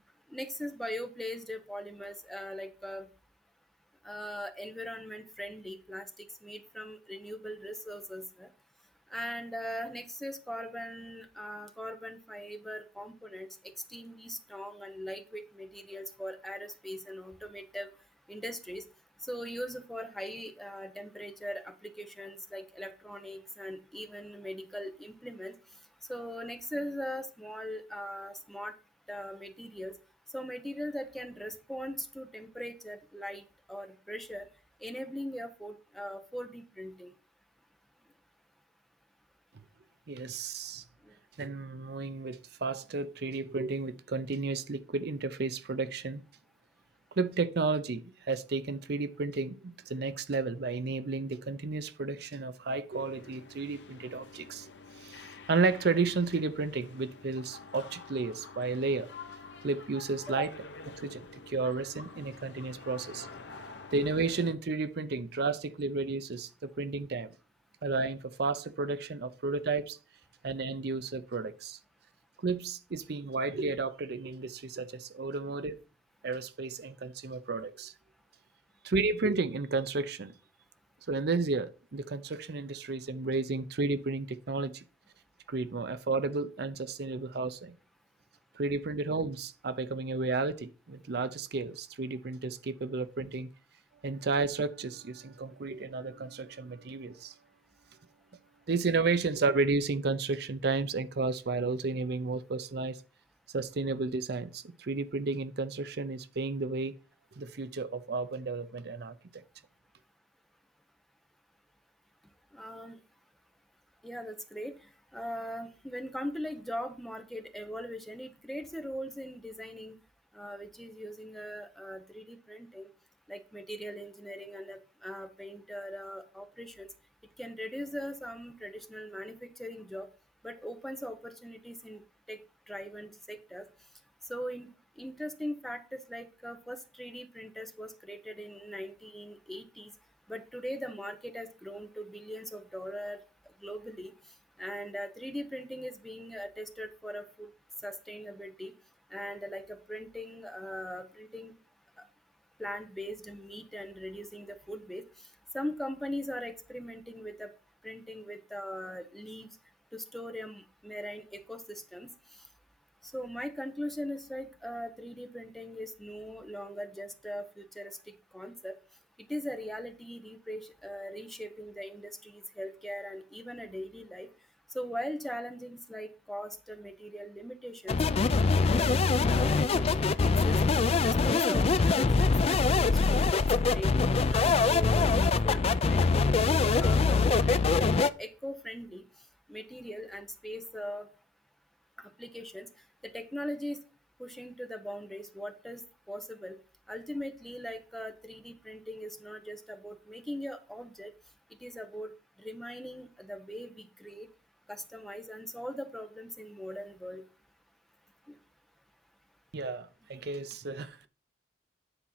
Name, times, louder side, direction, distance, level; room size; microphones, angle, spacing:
voice 1, 0.3-3.1 4.0-6.0 6.4-8.5 9.1-13.5 13.9-17.9 18.3-18.8 19.2-25.5 26.1-28.7 29.1-29.9 30.3-33.4 33.7-34.5 34.8-37.1 60.3-60.5 112.5-113.0 114.0-114.7 115.1-119.9 120.3-122.9 123.3-126.9 127.4-130.1 130.4-132.0 132.3-132.4 132.7-133.7 134.3-134.7 135.0-139.9 140.3-143.2 143.6-144.1 144.6-147.5 147.8-148.7 149.1-151.5 152.6-155.0 155.5-157.5 157.8-159.5 159.9-162.1 163.1-168.0 168.3-168.8 169.3-174.3 174.7-178.0 178.4-180.6 181.0-183.9 184.3-189.0 189.5-191.1 192.0-192.7 193.0-193.8 194.2-195.8 196.1-196.6 196.9-201.1 201.6-202.1 202.4-204.3 204.7-207.2 208.3-208.4, equal, ahead, 0.8 m, -40 dB
voice 2, 40.1-40.8 41.4-46.2 47.1-54.7 55.0-59.1 59.6-60.5 61.0-63.3 63.9-67.3 67.8-70.0 70.4-71.8 72.4-75.8 76.2-77.9 78.8-80.3 81.1-84.8 85.5-87.7 88.5-93.5 94.0-97.3 98.7-103.0 103.5-106.9 107.4-109.4 209.5-211.1, right 3 dB, 65° right, 0.6 m, -32 dB
sound 1, 52.9-64.6, left 4 dB, 75° left, 0.8 m, -48 dB
sound 2, 177.9-188.1, left 4 dB, 35° left, 0.4 m, -24 dB
9.9 x 4.2 x 5.6 m
head